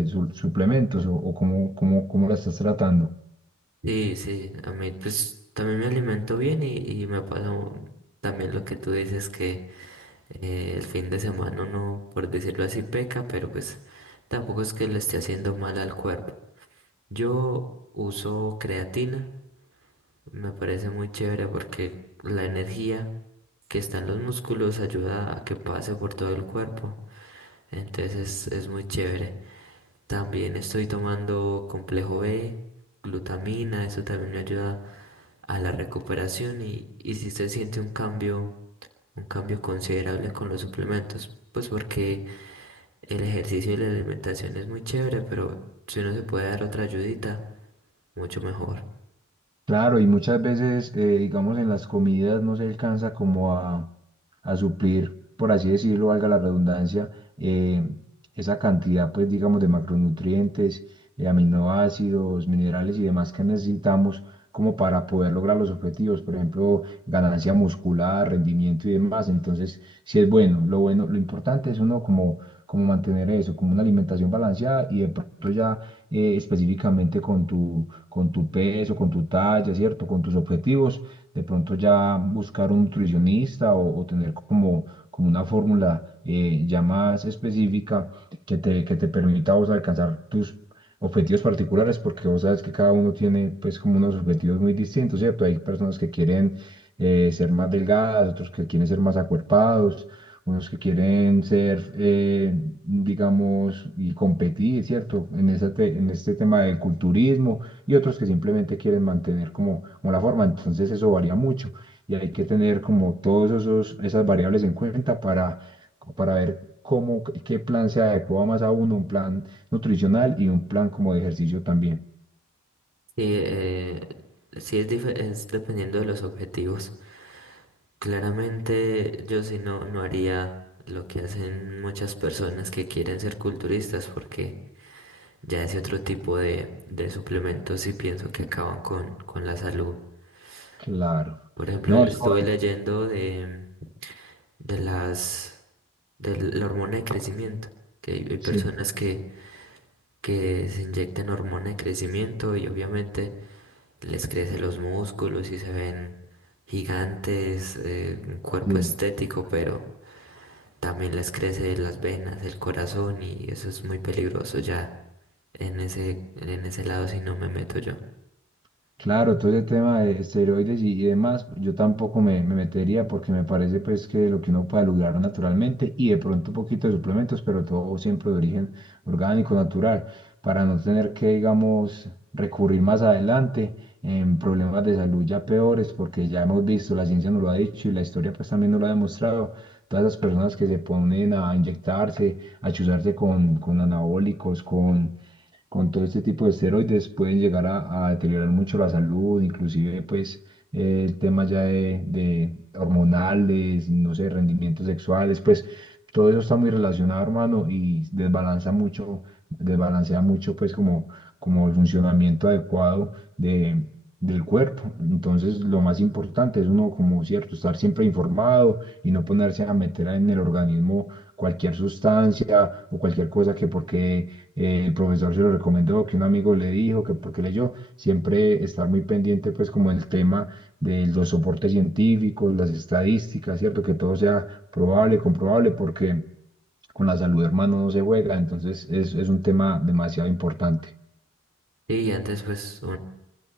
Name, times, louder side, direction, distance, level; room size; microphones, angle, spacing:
voice 1, 0.0-3.1 49.7-53.9 54.4-55.1 55.4-57.1 57.4-58.0 58.4-60.8 61.2-64.2 64.5-69.7 70.1-72.4 72.7-75.8 76.1-81.0 81.3-84.8 85.2-88.1 88.5-90.5 91.0-111.7 112.1-115.6 116.2-116.6 116.8-119.5 119.7-122.0 140.9-141.4 141.9-142.4 148.5-148.7 158.7-158.9 169.0-178.7 179.1-180.0 180.4-182.0 182.3-183.7 184.0-189.5 189.9-195.1 195.7-200.4 200.7-209.2 209.6-213.1 213.4-213.9 214.2-224.3 224.6-236.2 236.9-240.8, right 1 dB, 25° right, 1.3 m, -22 dB
voice 2, 3.8-7.9 8.2-16.2 17.1-17.6 17.9-19.3 20.3-21.9 22.2-23.1 23.7-29.8 30.1-32.6 33.0-38.5 39.2-41.3 41.5-42.8 43.1-45.5 45.9-47.4 48.2-48.8 123.2-124.0 124.5-127.6 128.0-130.6 130.9-134.5 134.8-140.0 140.3-140.8 141.6-143.6 144.0-144.4 144.6-145.6 146.2-147.6 148.1-149.8 150.2-153.7 154.0-156.1 156.7-164.9 165.6-168.0 241.9-243.0, right 1 dB, 80° right, 3.0 m, -28 dB
27.5 x 26.0 x 8.1 m
head